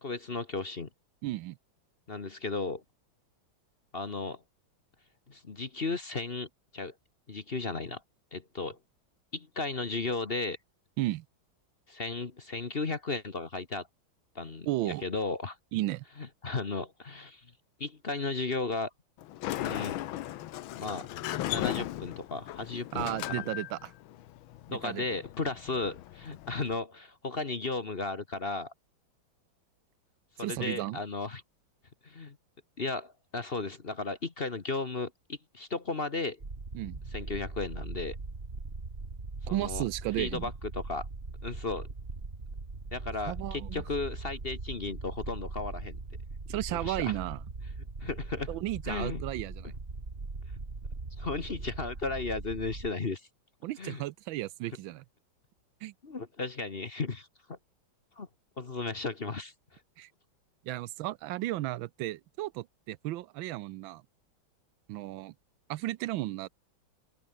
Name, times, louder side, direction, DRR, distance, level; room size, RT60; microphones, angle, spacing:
voice 1, 0.0-0.9 2.1-2.8 3.9-4.4 5.3-6.5 6.7-6.9 7.3-8.0 8.3-8.8 9.3-10.6 11.9-13.9 14.3-15.6 16.2-17.5 17.8-18.9 19.6-20.0 20.8-21.1 21.5-23.0 23.3-23.5 24.7-28.7 30.4-31.4 32.0-32.4 32.8-36.4 37.1-38.2 39.5-39.8 40.2-41.1 41.4-41.9 42.9-46.0 46.7-47.1 48.0-48.5 48.9-49.2 50.5-50.6 51.2-53.2 53.8-54.0 56.0-57.6 58.2-58.3 58.6-59.5, left 3 dB, 30° left, 1.4 m, -35 dB
voice 2, 1.2-1.6 11.0-11.2 14.7-15.0 15.7-16.0 22.9-23.9 24.7-25.0 30.4-31.0 36.7-37.0 39.5-40.5 43.3-43.8 46.5-47.4 48.5-49.7 53.6-55.0 55.8-55.9 60.0-60.1 60.6-64.0 64.9-65.3 65.7-66.5, right 16 dB, 80° right, 1.3 m, -34 dB
Sliding door, 19.2-26.8, left 14 dB, 80° left, 1.6 m, -37 dB
sound 1, 36.4-52.9, right 3 dB, 30° right, 2.6 m, -40 dB
open air
omnidirectional pair, 2.2 m